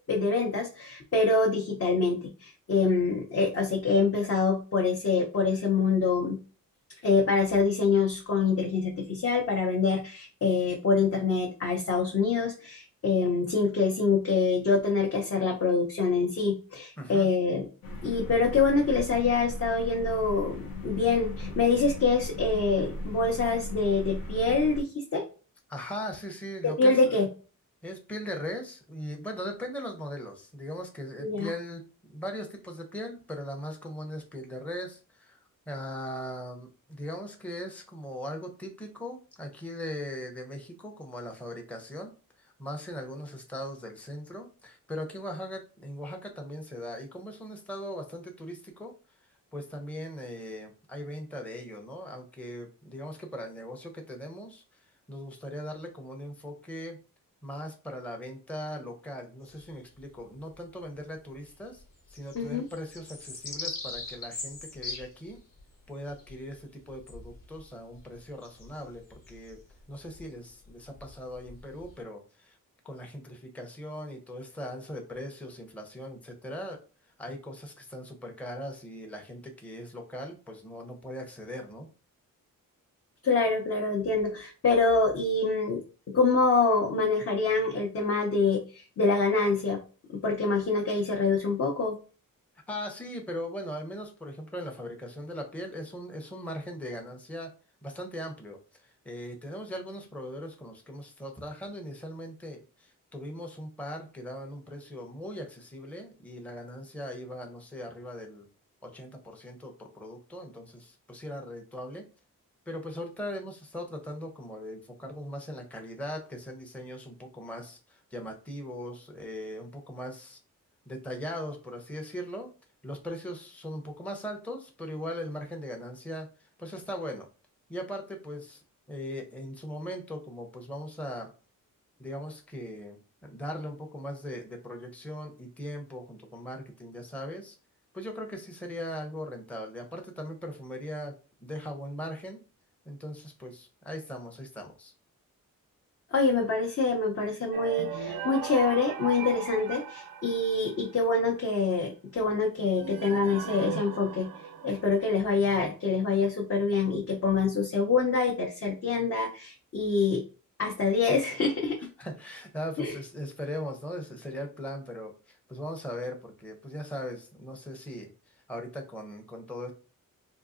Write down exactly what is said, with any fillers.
de ventas, pero digitalmente. Em, eh, o sea que he empezado por ese, por ese mundo eh, para hacer diseños con inteligencia artificial, para vender eh, por internet a Estados Unidos, em, sin que, sin que yo tener que hacer la producción en sí. Ujú. Eh, y, pero qué bueno que les haya estado yendo bien. Me dices que es eh, bolsas de, de piel, dijiste. Ajá, sí, sí, ¿De lo que piel es de qué? es piel de res y bueno, depende de los modelos. Digamos que eh, Ya. piel, varios tipos de piel, pero la más común es piel de res. Ah, digamos que es como algo típico aquí de, de México, como la fabricación, más en algunos estados del centro, pero aquí en Oaxaca, en Oaxaca también se da. Y como es un estado bastante turístico, pues también eh, hay venta de ello, ¿no? Aunque digamos que para el negocio que tenemos, nos gustaría darle como un enfoque más para la venta local. No sé si me explico. No tanto venderle a turistas, sino tener Ujú. precios accesibles para que la gente que vive aquí pueda adquirir este tipo de productos a un precio razonable, porque no sé si les, les ha pasado ahí en Perú, pero con la gentrificación y toda esta alza de precios, inflación, etcétera, hay cosas que están súper caras y la gente que es local pues no, no puede acceder, ¿no? Claro, claro, entiendo. Pero, ¿y mm, cómo manejarían el tema de, de la ganancia? Porque imagino que ahí se reduce un poco. Ah, sí, pero bueno, al menos por ejemplo en la fabricación de la piel es un, es un margen de ganancia bastante amplio. Eh, tenemos ya algunos proveedores con los que hemos estado trabajando. Inicialmente tuvimos un par que daban un precio muy accesible y la ganancia iba, no sé, arriba del ochenta por ciento por producto, entonces pues sí era redituable. Pero pues ahorita hemos estado tratando como de enfocarnos más en la calidad, que sean diseños un poco más llamativos, eh, un poco más detallados, por así decirlo. Los precios son un poco más altos, pero igual el margen de ganancia pues está bueno. Y aparte pues eh, en su momento como pues vamos a digamos que darle un poco más de, de proyección y tiempo junto con marketing, ya sabes, pues yo creo que sí sería algo rentable. Aparte también perfumería deja buen margen, entonces pues ahí estamos, ahí estamos. Oye, me parece, me parece muy, muy chévere, muy interesante y, y qué bueno que, qué bueno que, que tengan ese, ese enfoque. Espero que les vaya, que les vaya súper bien y que pongan su segunda y tercer tienda y hasta diez. Ah, pues es- esperemos, ¿no? Ese sería el plan, pero pues vamos a ver, porque pues ya sabes, no sé si ahorita con, con todo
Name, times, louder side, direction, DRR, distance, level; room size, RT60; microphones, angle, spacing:
voice 1, 0.1-6.4 7.0-17.7 18.0-25.2 26.6-27.3 31.2-31.5 62.3-62.7 83.2-85.8 86.1-89.8 90.2-92.0 146.1-154.3 154.6-160.2 160.6-161.9 162.8-162.9, left 4 dB, 45° left, 0 dB, 0.6 m, -25 dB
voice 2, 17.0-17.3 25.7-27.3 27.8-31.8 32.1-42.1 42.4-48.9 49.5-57.0 57.4-61.8 62.1-65.4 65.9-69.6 69.9-72.6 72.8-76.8 77.2-81.9 92.7-97.5 97.8-108.5 108.8-112.1 112.7-120.4 120.9-122.5 122.8-127.3 127.7-128.6 128.9-131.3 132.0-137.6 137.9-142.4 142.9-144.9 161.8-169.7, equal, 5° left, 2 dB, 0.5 m, -39 dB
bathroom ambience, 17.8-24.8, left 1 dB, 90° left, 0.8 m, -37 dB
sound 1, 59.4-60.5 60.9-61.0 61.3-72.0, left 3 dB, 65° left, 1.0 m, -42 dB
sound 2, 147.5-151.2 152.8-155.4, right 8 dB, 80° right, 0.5 m, -37 dB
3.8 x 2.7 x 2.5 m, 0.35 s
wide cardioid pair, 155°, 34 cm